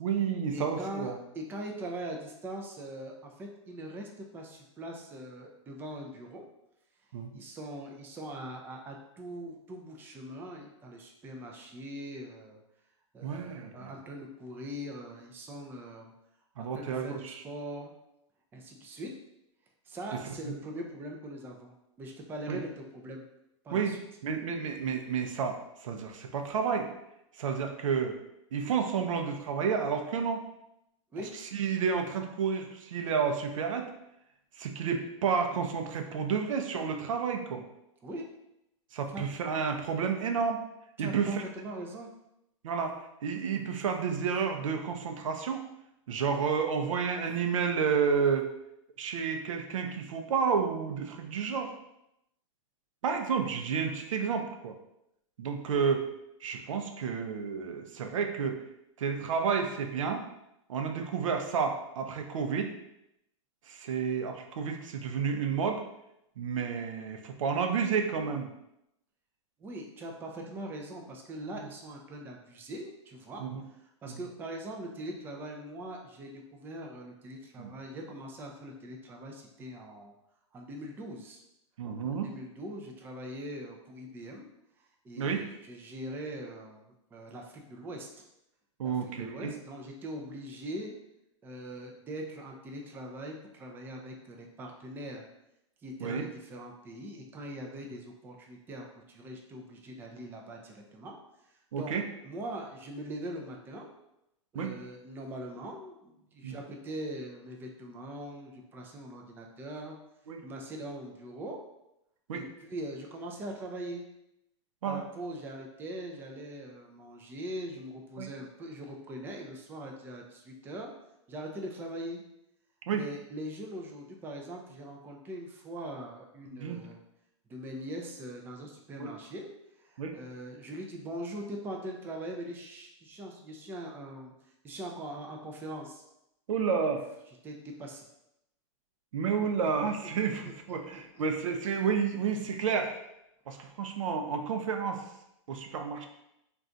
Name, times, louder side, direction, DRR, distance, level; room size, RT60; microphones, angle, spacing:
voice 1, 0.0-1.2 7.1-7.3 13.2-13.9 16.6-17.4 20.1-20.2 20.5-20.6 22.5-22.6 23.7-23.9 24.2-26.9 27.4-28.2 28.5-30.4 31.5-33.9 34.6-37.6 38.9-40.6 41.0-41.4 42.6-45.6 46.1-48.5 49.0-51.7 53.0-54.8 55.4-56.1 56.4-58.6 59.0-60.2 60.7-62.7 63.7-65.8 66.4-68.5 71.5-71.7 73.4-73.6 74.1-74.2 77.6-77.7 81.8-82.3 85.2-85.4 88.8-89.5 96.0-96.3 101.7-102.0 104.5-104.7 106.4-106.5 110.3-110.4 112.3-112.4 114.8-115.0 118.2-118.3 122.9-123.0 126.5-126.8 129.0-129.1 130.0-130.1 136.5-137.0 139.1-143.0 143.5-145.0 145.5-146.1, right 6 dB, 85° right, 5 dB, 0.5 m, -30 dB
voice 2, 0.5-6.5 7.3-12.6 13.1-16.1 16.6-17.9 18.5-19.1 19.9-23.2 23.6-24.0 31.1-31.3 38.0-38.3 39.1-39.2 41.0-42.1 69.6-73.4 73.7-80.1 80.5-81.4 82.1-84.5 84.8-88.1 88.8-91.0 91.4-95.3 95.8-101.1 101.4-103.9 104.5-110.0 110.4-111.6 112.3-114.1 114.8-120.9 121.3-122.2 122.9-127.0 127.5-129.5 129.8-134.3 134.6-136.0 137.4-138.1 140.2-141.2, right 1 dB, 15° right, 1 dB, 0.4 m, -42 dB
2.4 x 2.3 x 3.8 m, 0.83 s
hypercardioid pair, 135°, 16 cm